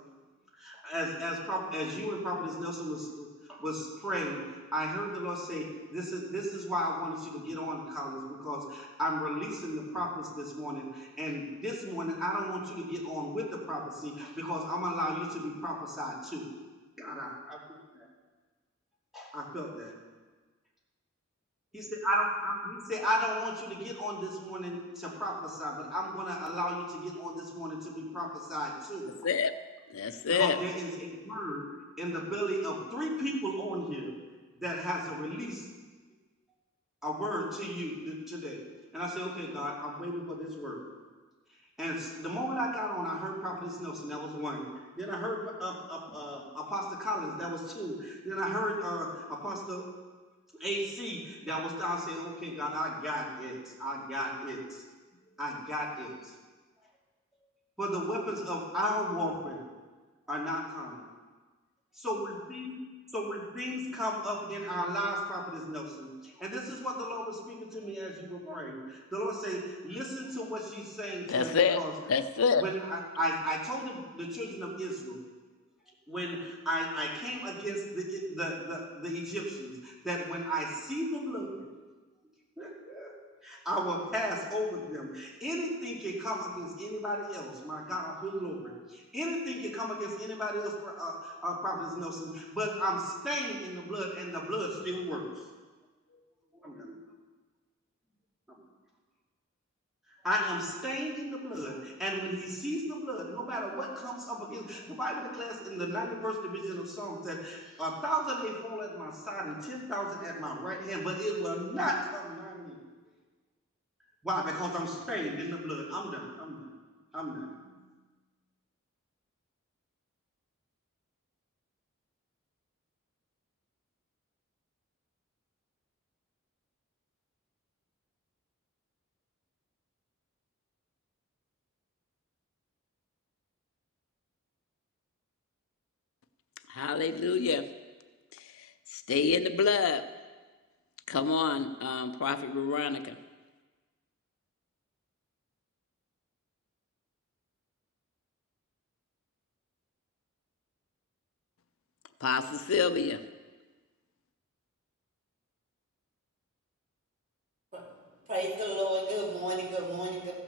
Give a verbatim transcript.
as as prop, as you and Prophetess Nelson was was praying, I heard the Lord say, this is this is why I wanted you to get on, Collins, because I'm releasing the prophets this morning. And this morning, I don't want you to get on with the prophecy, because I'm gonna allow you to be prophesied too. God, I, I felt that. I felt that. He said, I don't I, he said, I don't want you to get on this morning to prophesy, but I'm gonna allow you to get on this morning to be prophesied too. That's it. That's because it. There is a word in the belly of three people on here that has a release, a word to you today. And I said, okay, God, I'm waiting for this word. And the moment I got on, I heard Prophetess Nelson. That was one. Then I heard uh, uh, uh, Apostle Collins. That was two. Then I heard uh, Apostle A C. That was down saying, okay, God, I got it. I got it. I got it. For the weapons of our warfare are not carnal. So when things, so when things come up in our lives, Prophetess Nelson, and this is what the Lord was speaking to me as you were praying. The Lord said, listen to what she's saying to That's me. It. That's it. When I, I, I told the, the children of Israel, when I, I came against the, the, the, the Egyptians, that when I see them looking, I will pass over them. Anything can come against anybody else. My God, I feel glory. Anything can come against anybody else, uh, uh, Prophetess Nelson, but I'm staying in the blood, and the blood still works. I am staying in the blood, and when he sees the blood, no matter what comes up against, the Bible declares in the ninety-first division of Psalms that a thousand may fall at my side and ten thousand at my right hand, but it will not come nigh me. Why? Because I'm staying in the blood. I'm done. I'm done. I'm done. Hallelujah. Stay in the blood. Come on, um, Prophet Veronica. Pastor Sylvia. Praise the Lord. Good morning, good morning, good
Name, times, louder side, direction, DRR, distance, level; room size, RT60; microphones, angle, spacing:
voice 1, 0.6-4.4 4.7-16.5 17.0-18.1 19.1-19.9 21.7-29.1 30.3-31.7 32.0-34.1 34.6-35.7 37.0-38.6 38.9-40.8 41.8-44.7 45.0-49.9 50.6-54.8 55.4-56.3 57.8-59.7 60.3-61.0 62.0-62.8 63.1-72.0 72.5-75.2 76.1-81.7 82.6-83.2 83.4-95.3 96.1-96.2 96.5-97.0 100.2-112.8 114.2-116.7 117.1-117.8, equal, ahead, -5 dB, 2.4 m, -35 dB
voice 2, 30.3-30.6 71.3-71.8 72.1-72.6 136.8-137.6 139.1-140.0 141.1-143.1 152.2-153.2, left 5 dB, 80° left, 12 dB, 0.5 m, -27 dB
voice 3, 158.3-160.3, equal, 35° right, -4 dB, 2.9 m, -32 dB
14.5 x 6.0 x 7.0 m, 1.3 s
head